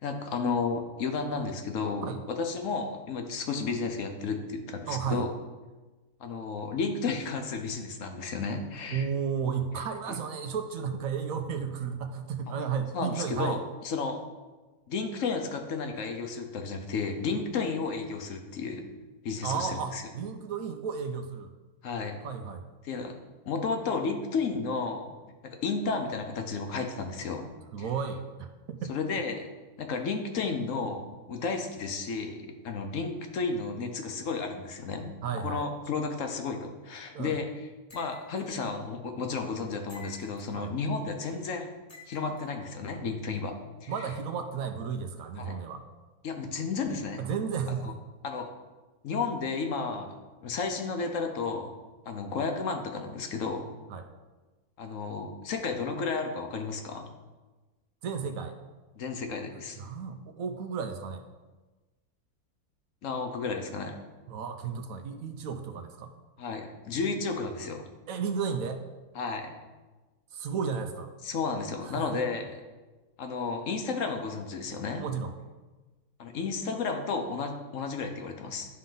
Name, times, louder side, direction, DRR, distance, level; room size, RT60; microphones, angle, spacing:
voice 1, 0.0-5.3 6.2-9.1 12.9-14.2 14.9-18.8 19.2-20.0 21.8-22.2 22.8-23.2 23.5-25.2 25.4-27.5 28.9-29.5 29.8-41.7 42.1-43.9 45.4-45.6 46.2-47.2 47.8-47.9 48.2-48.5 49.0-51.7 52.1-53.7 54.8-57.1 59.0-59.8 63.0-63.9 66.4-67.8 69.1-69.5 71.2-72.6 73.2-75.0 76.2-78.7, left 4 dB, 65° left, 4 dB, 1.0 m, -32 dB
voice 2, 4.9-5.3 8.9-13.6 17.3-17.4 19.4-21.5 22.2-22.6 27.7-28.9 35.2-35.7 37.1-37.4 40.5-40.7 43.9-45.8 47.2-47.9 53.9-54.1 58.0-58.6 59.8-61.2 64.3-66.1 68.1-68.8 70.3-71.1 71.8-72.2 75.0-75.3, right 6 dB, 75° right, 7 dB, 1.0 m, -33 dB
sound 1, 37.9-38.5 39.9-40.6 41.9-42.5, left 3 dB, 30° left, 0.9 m, -51 dB
11.0 x 3.8 x 3.8 m, 1.2 s
omnidirectional pair, 1.6 m